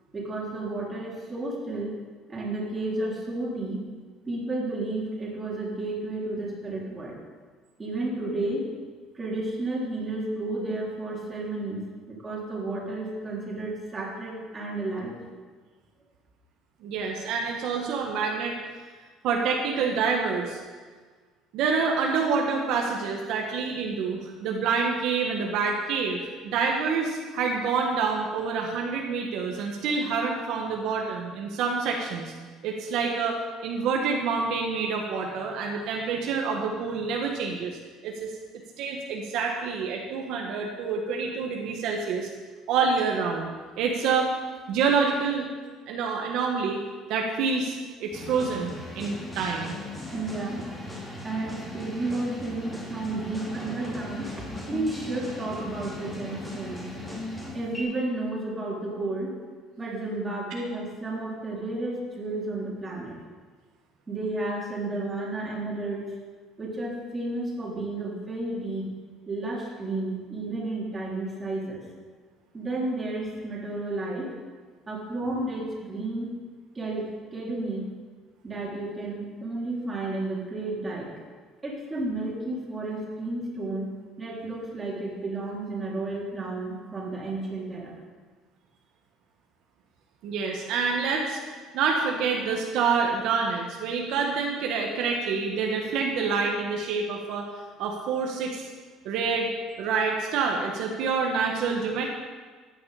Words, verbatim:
Because the water is so still and the caves are so deep, people believed it was a gateway to the spirit world. Even today, traditional healers go there for ceremonies because the water is considered sacred and alive. Yes, and it's also a magnet for technical divers. There are underwater passages that lead into the blind cave and the bat cave. Divers had gone down over a hundred meters and still haven't found the bottom in some sections. It's like a inverted mountain made of water, and the temperature of the pool never changes. It's, it stays exactly at two hundred to twenty-two degrees Celsius all year round. It's a geological ano- anomaly that feels it's frozen in time. Yeah. And speaking of things from being underground, we should talk about the gemstones. Everyone knows about the gold, but Zimbabwe has some of the rarest jewels on the planet. They have Sandavana emeralds, which are famous for being a very deep, lush green even in tiny sizes. Then there's meteorolite, a chrome-rich green chalcedony that you can only find in the Great Dyke. It's the milky forest greenstone that looks like it belongs in a royal crown from the ancient era. Yes, and let's not forget the star garnets. When you cut them corre- correctly, they reflect the light in the shape of a, a four six red right star. It's a pure natural geometry.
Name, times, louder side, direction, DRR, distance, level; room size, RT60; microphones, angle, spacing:
voice 1, 0.1-1.9 2.3-3.8 4.3-7.2 7.8-8.8 9.1-15.2 50.1-50.6 51.2-54.3 54.7-56.9 57.5-59.3 59.8-63.1 64.1-66.1 66.6-68.9 69.3-71.8 72.5-74.3 74.9-76.3 76.7-77.9 78.4-81.1 81.6-83.9 84.2-88.0, right 2 dB, 20° right, -4 dB, 3.4 m, -32 dB
voice 2, 16.8-18.6 19.2-20.6 21.5-32.3 32.6-42.3 42.7-43.5 43.8-44.3 44.7-45.5 45.9-46.8 47.1-49.7 90.2-91.4 91.7-97.5 97.8-98.7 99.0-99.5 99.8-102.1, right 5 dB, 65° right, 0 dB, 1.5 m, -27 dB
sound 1, 48.1-57.8, left 2 dB, 10° left, 3.0 m, -38 dB
14.5 x 9.6 x 5.0 m, 1.5 s
cardioid pair, 145°, 0 cm